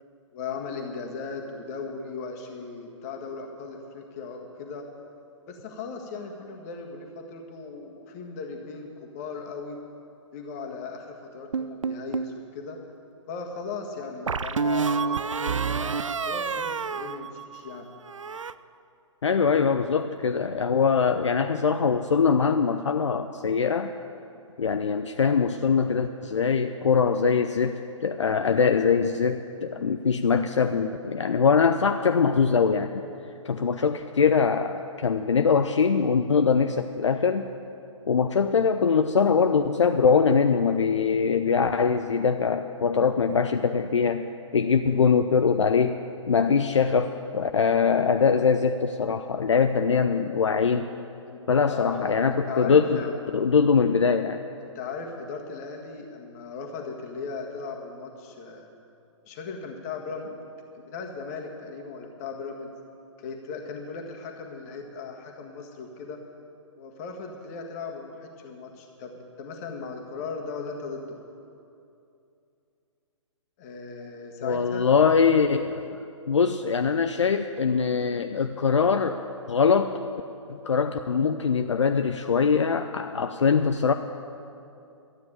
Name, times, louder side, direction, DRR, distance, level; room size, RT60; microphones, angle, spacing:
voice 1, 0.3-4.9 5.5-9.8 10.3-12.8 13.3-17.9 46.7-46.9 51.3-51.4 51.7-52.2 52.5-53.2 54.6-58.7 59.2-60.5 60.9-62.7 63.2-66.2 66.8-71.2 73.6-74.9, left 4 dB, 30° left, 3 dB, 1.6 m, -37 dB
sound 1, 11.5-12.4 14.3-17.8 18.1-18.5, right 5 dB, 75° right, 0.4 m, -29 dB
voice 2, 19.2-23.9 24.6-33.0 33.4-37.5 38.1-44.2 44.5-46.0 46.3-50.9 51.5-53.0 53.3-54.4 74.4-76.0 76.3-79.2 79.5-80.0 80.5-83.9, left 5 dB, 65° left, 8 dB, 0.6 m, -22 dB
12.5 x 9.2 x 8.8 m, 2.7 s
figure-of-eight pair, 125°, 16 cm